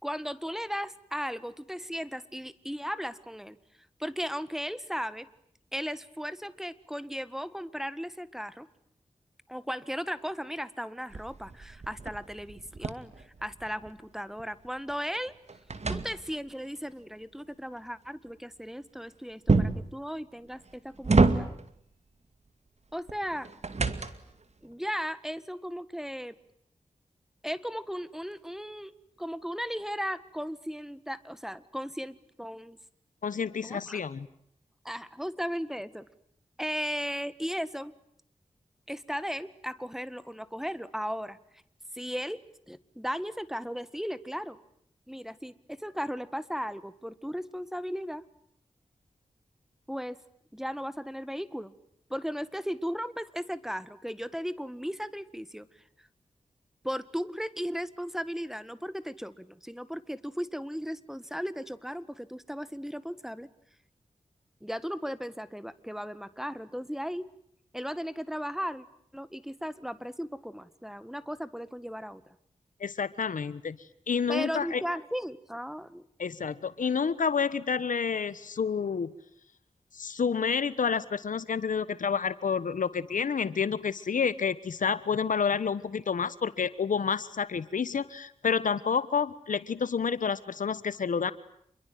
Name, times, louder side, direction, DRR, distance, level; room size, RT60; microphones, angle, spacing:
voice 1, 0.0-3.6 4.0-5.3 5.7-8.7 9.5-15.3 15.9-21.5 22.9-23.5 24.6-26.3 27.4-28.9 29.2-32.8 33.6-34.0 34.8-36.0 36.6-37.9 38.9-41.4 41.9-42.4 42.7-44.6 45.1-48.2 49.9-50.2 50.5-51.7 52.1-55.7 56.8-63.5 64.6-67.3 67.7-68.8 69.1-72.2 74.3-76.0, equal, 5° right, 15 dB, 1.7 m, -36 dB
sound 1, 11.1-14.0 14.4-16.7 19.5-19.9 20.6-21.8 23.1-24.4, right 3 dB, 55° right, 2.2 m, -28 dB
voice 2, 33.2-34.3 72.8-73.8 74.1-74.8 76.2-79.1 79.9-91.3, left 6 dB, 80° left, 16 dB, 1.2 m, -29 dB
28.0 x 22.5 x 9.2 m, 0.67 s
cardioid pair, 50°, 13 cm